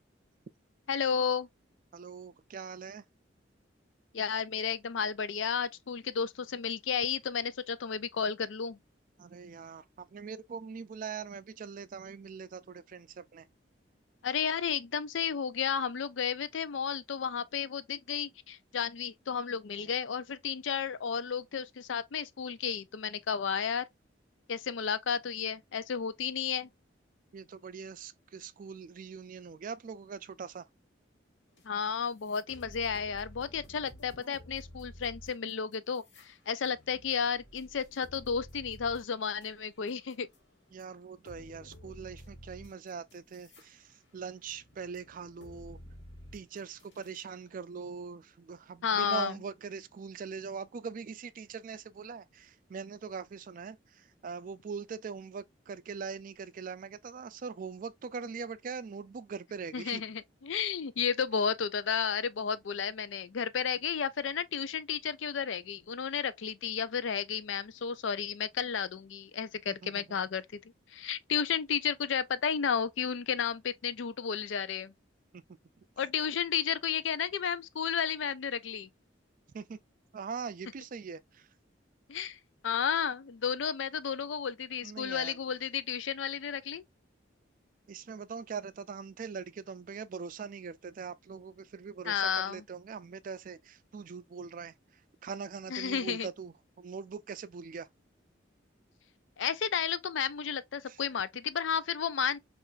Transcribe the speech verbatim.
Hello. Hello. क्या हाल है? यार मेरा एकदम हाल बढ़िया। आज स्कूल के दोस्तों से मिलके आई तो मैंने सोचा तुम्हें भी कॉल कर लूं। अरे यार, आपने मेरे को नहीं बुलाया यार। मैं भी चल लेता, मैं भी मिल लेता थोड़े फ्रेंड से अपने। अरे यार एकदम से ही हो गया। हम लोग गए हुए थे मॉल तो वहां पे वो दिख गई जानवी, तो हम लोग मिल हम्म। गए और फिर तीन चार और लोग थे उसके साथ में स्कूल के ही, तो मैंने कहा वाह यार कैसे मुलाकात हुई है, ऐसे होती नहीं है। ये तो बढ़िया स्क- स्कूल रीयूनियन हो गया आप लोगों का, छोटा सा। हाँ बहुत ही मजे आए यार, बहुत ही अच्छा लगता है पता है, अपने स्कूल फ्रेंड से मिल लोगे तो ऐसा लगता है कि यार इनसे अच्छा तो दोस्त ही नहीं था उस जमाने में कोई। यार वो तो है यार, स्कूल लाइफ में क्या ही मजे आते थे। लंच पहले खा लो, टीचर्स को परेशान कर लो, बिना हाँ। होमवर्क करे स्कूल चले जाओ। आपको कभी किसी टीचर ने ऐसे बोला है? मैंने तो काफी सुना है। अ, वो बोलते थे होमवर्क करके लाए, नहीं करके लाए। मैं कहता था सर होमवर्क तो कर लिया, बट क्या नोटबुक घर पे रह गई। ये तो बहुत होता था। अरे बहुत बोला है मैंने, घर पे रह गई या फिर है ना ट्यूशन टीचर के उधर रह गई, उन्होंने रख ली थी, या फिर रह गई मैम सो सॉरी मैं कल ला दूंगी, ऐसे करके मैं कहा करती थी। ट्यूशन टीचर को जो है पता ही ना हो कि उनके नाम पे इतने झूठ बोले जा रहे हैं। और ट्यूशन टीचर को ये कहना कि मैम स्कूल वाली मैम ने रख ली। हाँ, ये भी सही है। हाँ दोनों, मैं तो दोनों को बोलती थी, नहीं स्कूल वाली यार, को बोलती थी ट्यूशन वाली ने रख ली। इसमें बताऊं क्या रहता था। हम थे लड़के तो हम पे क्या भरोसा नहीं करते थे, आप लोगों पे फिर भी भरोसा कर हाँ। लेते होंगे। हमें तो ऐसे, तू झूठ बोल रहा है, खाना खाना तो नहीं भूलता तू, नोटबुक कैसे भूल गया। ऐसे डायलॉग तो मैम मुझे लगता है सबको ही मारती थी, पर हाँ फिर वो मान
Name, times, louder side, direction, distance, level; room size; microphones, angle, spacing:
voice 1, 0.9-1.5 4.1-8.8 14.2-23.9 24.5-26.7 31.6-40.3 48.8-49.3 59.7-70.6 70.9-74.9 76.0-78.9 82.1-86.8 92.0-92.6 95.7-96.3 99.4-102.4, left 7 dB, 90° left, 0.5 m, -32 dB
voice 2, 1.9-3.0 9.2-13.5 19.8-19.9 27.3-30.7 40.7-45.8 46.3-60.0 69.7-70.2 75.3-75.4 79.5-79.8 80.1-81.5 84.8-85.4 87.9-94.7 95.2-97.9 100.9-101.0, right 5 dB, 45° right, 0.3 m, -42 dB
sound 1, 31.6-31.7 32.0-40.4 40.8-40.9 41.3-43.7 44.1-47.3, equal, 65° left, 1.5 m, -52 dB
5.5 x 2.5 x 2.4 m
head